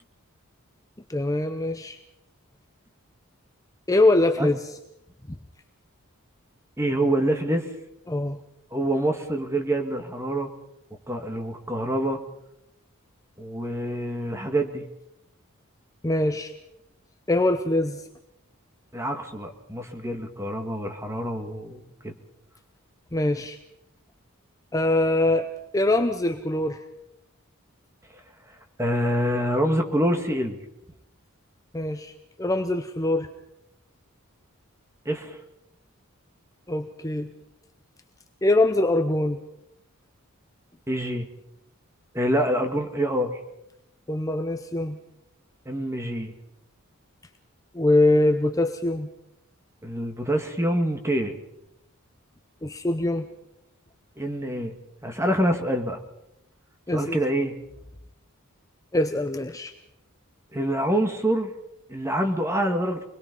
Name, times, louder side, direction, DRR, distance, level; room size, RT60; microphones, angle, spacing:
voice 1, 1.1-2.0 3.9-4.6 8.1-8.4 16.0-16.5 17.3-18.1 23.1-23.6 24.7-25.5 25.7-26.8 31.7-32.1 32.4-33.3 36.7-37.3 38.4-39.4 44.1-45.0 47.7-49.1 52.6-53.3 56.9-57.2 58.9-59.7, left 2 dB, 15° left, 6 dB, 0.8 m, -23 dB
voice 2, 6.8-7.7 8.7-10.5 11.1-12.2 13.4-14.8 18.9-22.1 28.8-30.6 35.1-35.4 40.9-41.3 42.1-43.4 45.7-46.3 49.8-51.3 54.2-54.7 55.0-56.0 56.9-57.5 60.5-61.5 61.9-63.0, right 1 dB, 15° right, 5 dB, 2.0 m, -26 dB
25.0 x 20.5 x 5.5 m, 0.82 s
head